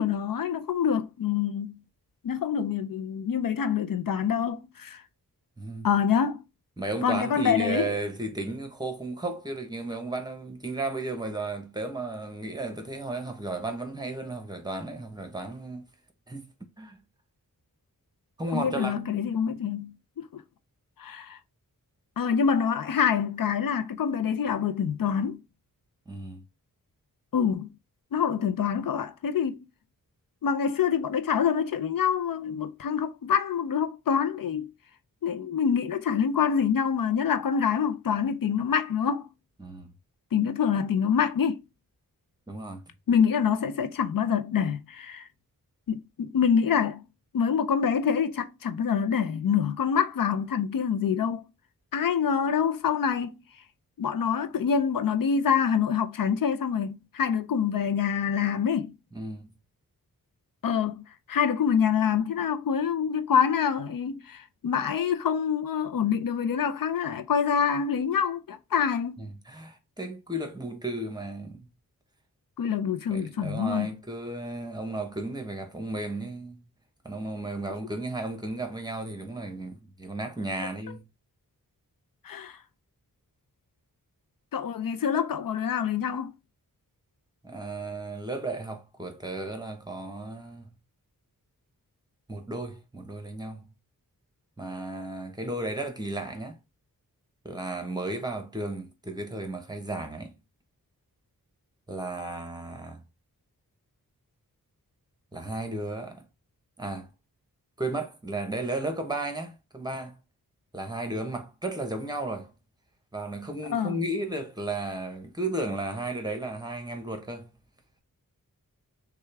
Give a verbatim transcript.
của nó ấy, nó không được ừm, nó không được như, như mấy thằng đội tuyển toán đâu. Ừ. Ờ nhá. Mấy ông Còn cái toán con bé thì ờ, đấy. thì tính khô không khóc chứ được, như mấy ông văn chính ra bây giờ bây giờ tớ mà nghĩ là tớ thấy hỏi học giỏi văn vẫn hay hơn là học giỏi toán đấy. Học giỏi toán không Không ngọt biết cho được, lắm. cái đấy thì không biết được. Ờ nhưng mà nó lại hài một cái là cái con bé đấy thì học đội tuyển toán. Ừ. Ừ, nó học đội tuyển toán cậu ạ. Thế thì mà ngày xưa thì bọn đấy chả bao giờ nói chuyện với nhau, mà một thằng học văn một đứa học toán thì, thì mình nghĩ nó chả liên quan gì nhau, mà nhất là con gái mà học toán thì tính nó mạnh đúng không? Ừ. Tính nó thường là tính nó mạnh ấy. Đúng rồi. Mình nghĩ là nó sẽ sẽ chẳng bao giờ để, mình nghĩ là với một con bé thế thì chẳng chẳng bao giờ nó để nửa con mắt vào cái thằng kia làm gì đâu. Ai ngờ đâu sau này bọn nó tự nhiên bọn nó đi ra Hà Nội học chán chê, xong rồi hai đứa cùng về nhà làm ấy. Ừ. Ờ, hai đứa cùng ở nhà làm thế nào cuối cái quái nào lại mãi không ờ, ổn định được với đứa nào khác, lại quay ra lấy nhau tiếp tài. Ừ. Thế quy luật bù trừ mà. Quy luật đủ trừ Vậy, chuẩn đúng rồi, luôn. cứ ông nào cứng thì phải gặp ông mềm chứ, còn ông nào mềm gặp ông cứng thì hai ông cứng gặp với nhau thì đúng là chỉ có nát nhà đi. Cậu ngày xưa lớp cậu có đứa nào lấy nhau không? À, lớp đại học của tớ là có một đôi một đôi lấy nhau, mà cái đôi đấy rất là kỳ lạ nhá, là mới vào trường từ cái thời mà khai giảng ấy, là là hai đứa, à quên mất là đây lớp lớp cấp ba nhá, cấp ba là hai đứa mặt rất là giống nhau rồi, và mình không Ờ. không nghĩ được, là cứ tưởng là hai đứa đấy là hai anh em ruột cơ.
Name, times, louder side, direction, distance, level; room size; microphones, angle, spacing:
voice 1, 0.0-1.8 2.2-5.0 5.8-6.4 7.0-7.9 18.5-20.4 21.0-21.4 22.2-25.4 27.3-27.7 28.1-29.7 30.4-34.7 35.2-39.3 40.3-41.6 43.1-45.3 45.9-47.0 47.3-51.5 51.9-53.4 54.0-58.9 60.6-69.3 72.6-73.9 82.2-82.6 84.5-86.3 113.7-114.0, left 7 dB, 70° left, 0.6 m, -26 dB
voice 2, 5.6-5.9 6.8-15.9 16.3-17.0 18.4-19.1 26.1-26.4 39.6-39.9 42.5-42.8 59.1-59.5 69.2-71.7 73.1-76.6 77.0-81.0 87.4-90.7 92.3-93.6 94.6-96.6 97.4-100.4 101.9-103.0 105.3-106.2 106.8-107.1 107.8-110.2 110.7-112.5 113.1-117.5, right 2 dB, 10° right, 1.1 m, -34 dB
6.3 x 2.4 x 3.4 m
wide cardioid pair, 80°, 35 cm